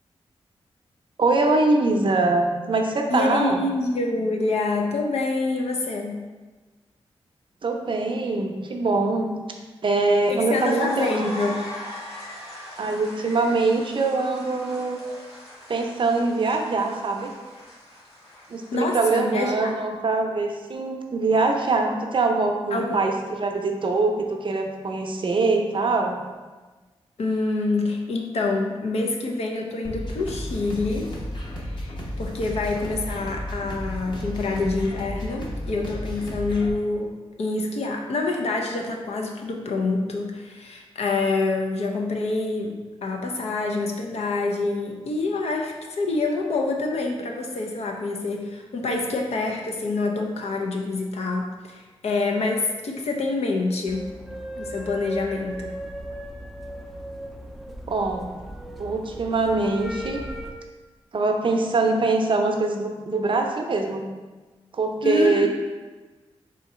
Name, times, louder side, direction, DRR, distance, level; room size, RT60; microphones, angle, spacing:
voice 1, 1.2-3.6 7.6-9.3 9.8-11.3 12.8-15.0 15.7-17.3 18.5-26.2 57.9-58.3 58.8-60.2 61.1-64.0 64.7-65.5, right 3 dB, 50° right, 3 dB, 0.5 m, -23 dB
voice 2, 3.1-6.2 10.3-11.6 18.7-19.7 22.7-23.0 27.2-31.1 31.6-37.1 37.4-54.1 54.6-55.7 65.0-65.5, left 3 dB, 85° left, 2 dB, 0.6 m, -26 dB
sound 1, 10.3-19.6, left 1 dB, 65° left, 1.3 m, -41 dB
sound 2, 29.8-36.7, equal, 45° left, 1.0 m, -33 dB
sound 3, 53.9-60.5, equal, ahead, 0.3 m, -37 dB
3.8 x 2.8 x 4.2 m, 1.3 s
wide cardioid pair, 100°, 11 cm